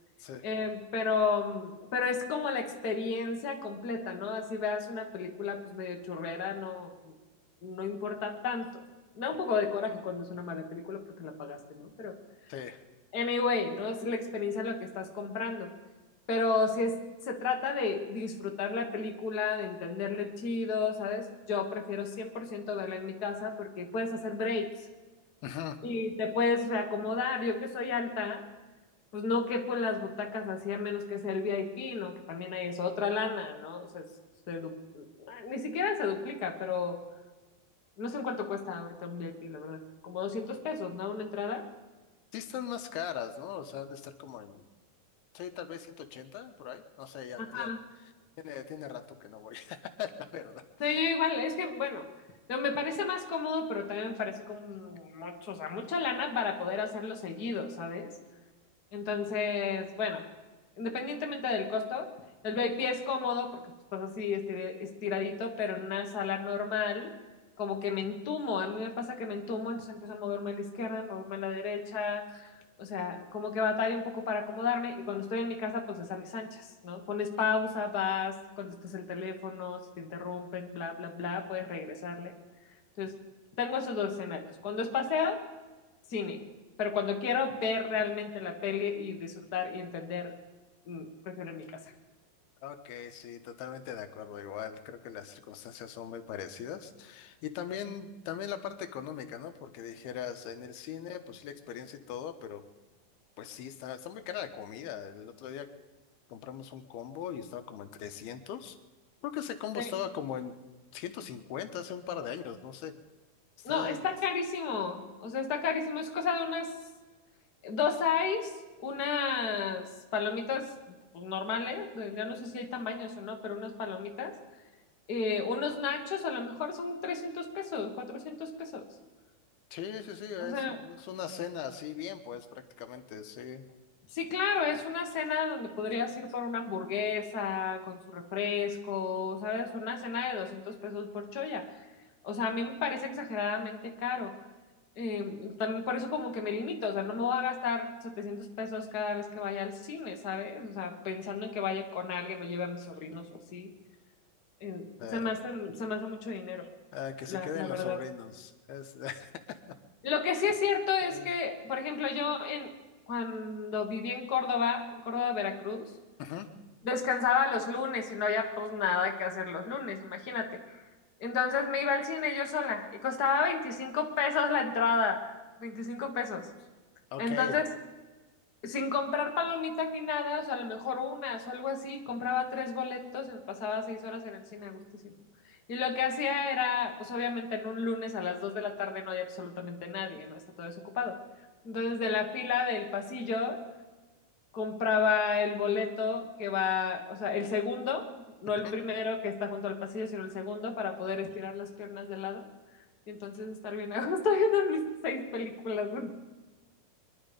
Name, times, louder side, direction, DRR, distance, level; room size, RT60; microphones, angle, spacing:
voice 1, 0.4-6.9 7.6-8.7 9.1-12.2 13.1-15.7 16.3-17.0 17.3-24.7 25.8-28.4 29.1-34.0 34.5-37.0 38.0-41.6 47.4-47.8 50.8-52.0 52.5-58.1 58.9-60.2 60.8-62.1 62.4-63.6 63.9-67.1 67.6-72.5 72.8-82.3 83.0-83.1 83.6-85.4 86.1-86.4 86.8-90.3 90.9-91.8 109.7-109.9 113.6-116.7 117.6-120.7 121.1-124.4 125.1-128.8 130.4-130.8 134.1-141.7 142.2-144.3 145.0-153.7 154.6-156.7 157.3-158.0 160.0-162.7 163.1-165.9 166.8-170.8 171.2-176.5 177.2-177.7 178.6-185.1 185.7-191.2 191.6-193.6 194.5-202.4 203.1-206.1, left 5 dB, 70° left, 3 dB, 0.9 m, -32 dB
voice 2, 12.5-12.8 25.4-25.8 42.3-44.6 45.3-47.7 48.4-51.0 92.6-102.6 103.4-105.7 106.3-108.8 109.2-110.6 110.9-112.9 113.6-114.1 129.7-133.6 155.0-155.3 156.9-159.8 161.0-161.3 166.2-166.5 177.1-177.6 198.6-198.7, left 9 dB, 90° left, 8 dB, 3.0 m, -40 dB
24.0 x 11.5 x 5.2 m, 1.2 s
omnidirectional pair, 4.4 m